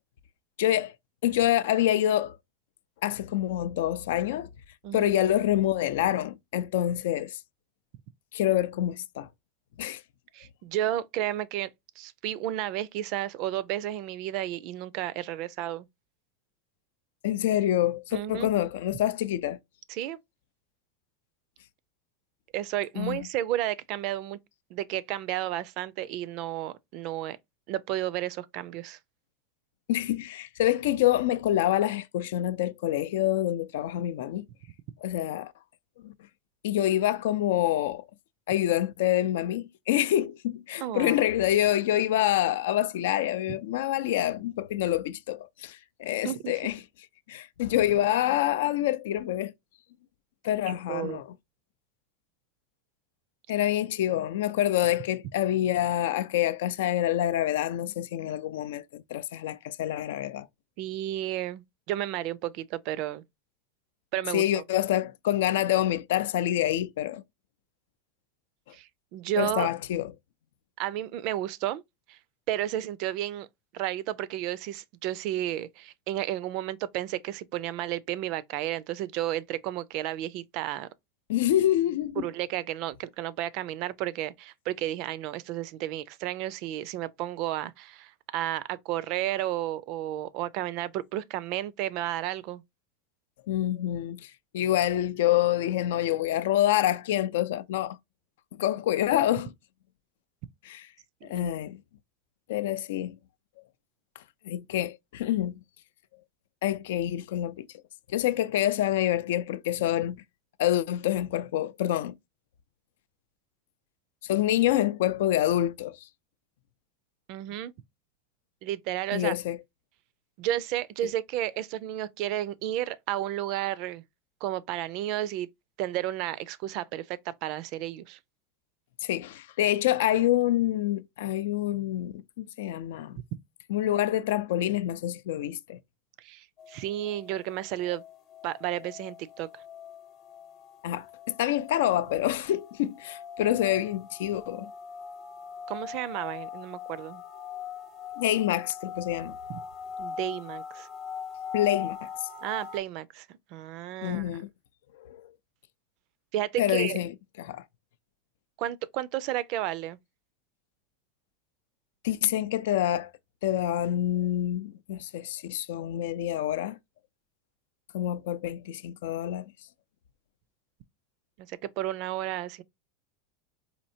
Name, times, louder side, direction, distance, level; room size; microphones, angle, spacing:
voice 1, 0.6-0.9 1.2-2.4 3.0-4.5 4.9-7.4 8.3-9.3 9.8-10.0 17.2-19.6 23.0-23.2 29.9-34.4 35.0-35.5 36.0-36.1 36.6-38.1 38.5-46.8 47.3-49.5 50.4-51.3 53.5-60.5 64.3-67.2 69.4-70.1 81.3-82.3 93.5-98.0 98.6-99.5 100.7-100.9 101.3-101.8 102.5-103.2 104.4-105.6 106.6-107.7 108.1-110.2 110.6-112.2 114.2-116.1 119.1-119.6 129.0-133.2 133.7-135.8 140.8-144.7 148.2-149.3 151.5-152.1 154.0-154.5 155.0-155.3 156.6-157.1 157.4-157.6 162.0-163.1 163.4-166.8 167.9-169.5, left 12 dB, 80° left, 0.4 m, -27 dB
voice 2, 10.3-11.7 12.0-15.9 18.1-18.5 19.9-20.2 22.5-24.4 24.7-27.4 27.7-29.0 40.8-41.1 46.2-46.5 50.7-51.2 60.8-63.2 64.1-64.6 68.7-69.7 70.8-71.8 72.1-72.2 72.5-73.5 73.7-80.9 82.2-92.6 101.2-101.5 117.3-117.7 118.6-119.3 120.4-124.0 124.4-125.5 125.8-128.2 136.2-138.0 138.4-139.5 145.7-147.2 149.5-149.6 150.0-150.9 152.4-153.3 153.5-154.3 156.3-157.0 158.6-160.0 171.4-172.6, right 13 dB, 55° right, 0.4 m, -32 dB
sound 1, 136.6-152.8, left 7 dB, 40° left, 0.9 m, -41 dB
4.3 x 2.7 x 2.7 m
supercardioid pair, 135°, 0 cm